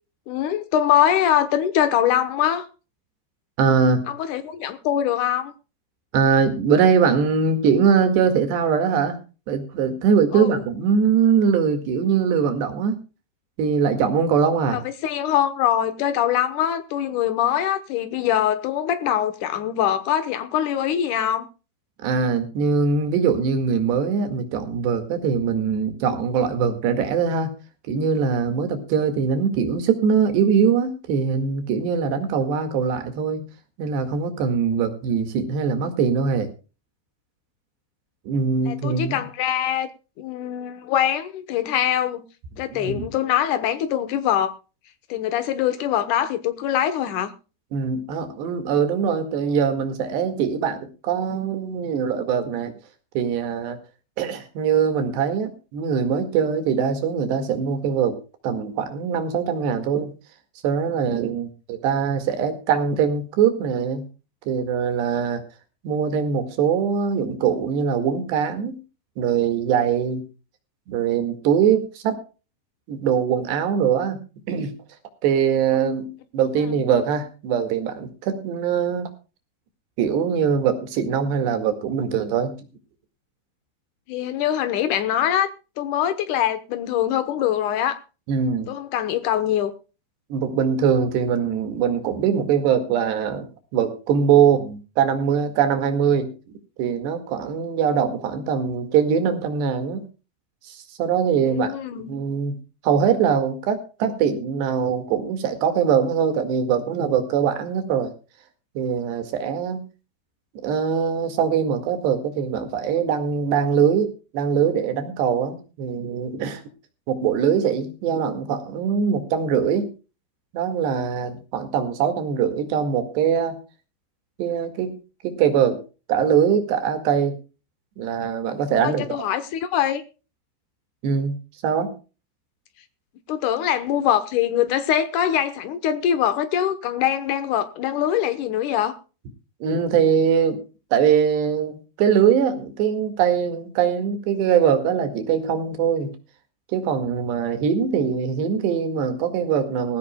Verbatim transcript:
Ừ, tôi mới ờ, tính chơi cầu lông á. À, Ông có thể hướng dẫn tôi được không? à, bữa nay bạn chuyển ờ, chơi thể thao rồi đó hả? Tại- tại Thấy bữa trước bạn Ừ, cũng lười kiểu như lười vận động á thì lại chọn môn cầu lông mà à? phải siêng hơn rồi. Chơi cầu lông á, tôi người mới á, thì bây giờ tôi muốn bắt đầu chọn vợt á, thì ông có lưu ý gì không? À, nhưng ví dụ như người mới á, mà chọn vợt á, thì mình chọn loại vợt rẻ rẻ thôi ha. Kiểu như là mới tập chơi thì đánh kiểu sức nó yếu yếu á thì kiểu như là đánh cầu qua cầu lại thôi, nên là không có cần vợt gì xịn hay là mắc tiền đâu hề. Là Ừm, thì tôi chỉ cần ra ừm, quán thể thao, ra tiệm tôi nói là bán cho tôi một cái vợt, thì người ta sẽ đưa cái vợt đó thì tôi cứ lấy thôi hả? Ừ, ờ, ừ, ừ, đúng rồi, từ giờ mình sẽ chỉ bạn có nhiều loại vợt này thì à, như mình thấy á, những người mới chơi thì đa số người ta sẽ mua cái vợt tầm khoảng năm sáu trăm ngàn thôi, sau đó là người ta sẽ căng thêm cước này, thì rồi là mua thêm một số dụng cụ như là quấn cán, rồi giày, rồi túi xách đồ quần áo nữa. Thì ờ, đầu tiên thì vợt ha, vợt thì bạn thích ờ, kiểu như vợt xịn nông hay là vợt cũng bình thường thôi? Thì hình như hồi nãy bạn nói đó, tôi mới chắc là bình thường thôi cũng được rồi á, Ừ. tôi không cần yêu cầu nhiều. Vợt bình thường thì mình mình cũng biết một cái vợt là vợt combo k năm mươi k năm hai mươi, thì nó khoảng dao động khoảng tầm trên dưới năm trăm ngàn á. Sau đó thì bạn Ừm, ừm, hầu hết là các các tiệm nào cũng sẽ có cái vợt đó thôi, tại vì vợt cũng là vợt cơ bản nhất rồi. Thì à, sẽ ờ, sau khi mà có vợt á thì bạn phải đăng đăng lưới đăng lưới để đánh cầu á, thì một bộ lưới sẽ dao động khoảng một trăm rưỡi, đó là khoảng tầm sáu trăm rưỡi cho một cái cái cái cái cây vợt, cả lưới cả cây là bạn có thể đánh Ơi được cho tôi rồi. hỏi xíu đi, Ừ, sao á? tôi tưởng là mua vợt thì người ta sẽ có dây sẵn trên cái vợt đó chứ, còn đang đang vợt đang lưới là cái gì nữa vậy? Ừ, thì tại vì cái lưới á, cái cây cây cái cây vợt đó là chỉ cây không thôi, chứ còn mà hiếm thì hiếm khi mà có cây vợt nào mà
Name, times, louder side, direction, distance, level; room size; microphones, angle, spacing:
voice 1, 0.3-2.7 4.1-5.5 10.3-10.6 14.7-21.5 38.7-39.9 40.2-42.2 42.6-44.5 45.1-47.3 76.7-76.8 84.1-85.5 85.8-88.0 88.7-89.7 101.4-102.1 128.8-130.0 133.3-139.0, left 10 dB, 85° left, 1.7 m, -23 dB
voice 2, 3.6-4.0 6.1-9.2 9.5-13.0 13.6-14.8 22.0-27.5 27.9-33.4 33.8-36.5 38.3-39.2 42.7-43.1 47.7-52.7 53.2-53.8 54.2-58.2 58.4-60.1 60.6-64.0 64.5-65.4 65.8-68.8 69.2-70.2 70.9-72.2 72.9-74.2 74.5-74.8 75.2-79.1 80.0-82.5 88.3-88.7 90.3-93.5 93.7-96.3 96.8-100.1 100.6-101.7 102.1-102.6 102.8-108.1 108.8-109.8 110.6-116.6 117.1-119.9 120.5-123.6 124.4-124.9 125.2-125.8 126.1-127.4 128.0-129.1 131.0-131.4 131.6-131.9 139.6-140.6 140.9-146.1 146.7-150.0, right 7 dB, 70° right, 4.0 m, -22 dB
19.5 x 16.0 x 2.2 m
omnidirectional pair, 5.2 m